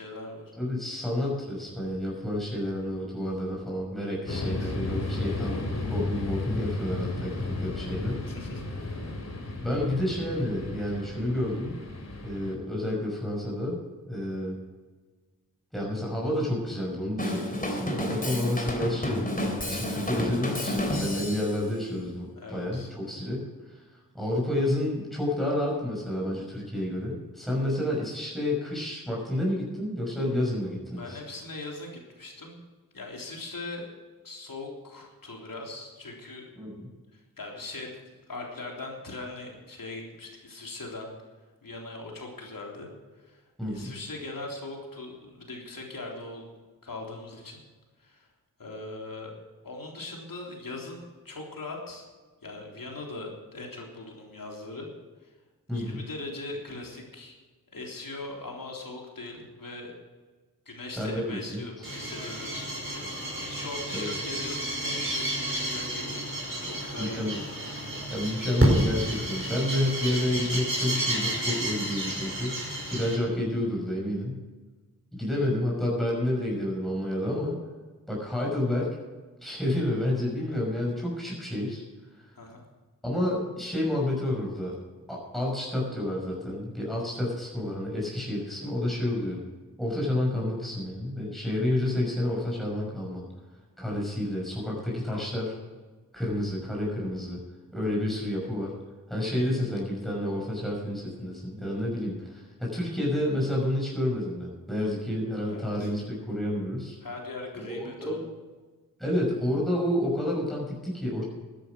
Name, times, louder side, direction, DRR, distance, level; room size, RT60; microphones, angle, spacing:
voice 1, 0.0-0.5 4.3-4.7 8.2-8.6 9.3-9.5 22.4-22.9 31.0-32.7 32.9-33.9 34.2-36.5 37.1-38.0 38.3-41.1 41.6-42.9 43.2-43.4 43.7-46.5 46.8-47.6 48.0-48.3 48.6-49.3 49.6-52.1 52.4-54.9 55.2-55.3 55.7-57.4 57.7-59.9 60.7-63.2 63.5-67.4 80.5-80.6 82.3-82.7 95.1-95.3 105.4-105.9 107.0-108.2, left 2 dB, 65° left, 0 dB, 3.6 m, -40 dB
voice 2, 0.6-5.6 5.9-8.2 9.6-11.8 12.2-13.8 14.1-14.6 15.7-19.2 19.6-23.8 24.1-31.2 36.6-36.9 43.6-43.9 55.7-56.0 61.0-61.6 63.9-64.1 67.0-67.4 68.1-72.6 72.9-74.4 75.1-77.6 78.1-78.9 79.4-81.8 83.0-84.8 85.1-89.4 89.8-93.2 93.8-95.5 96.1-97.4 97.7-98.7 99.1-107.0 107.7-108.2 109.0-111.2, left 1 dB, ahead, -3 dB, 5.9 m, -30 dB
sound 1, 4.3-12.6, left 2 dB, 45° left, 3.0 m, -34 dB
Drum kit / Drum, 17.2-21.6, left 1 dB, 25° left, 3.3 m, -30 dB
sound 2, 61.8-73.2, right 1 dB, 35° right, 5.7 m, -30 dB
13.0 x 11.5 x 6.3 m, 1.3 s
cardioid pair, 60°, 36 cm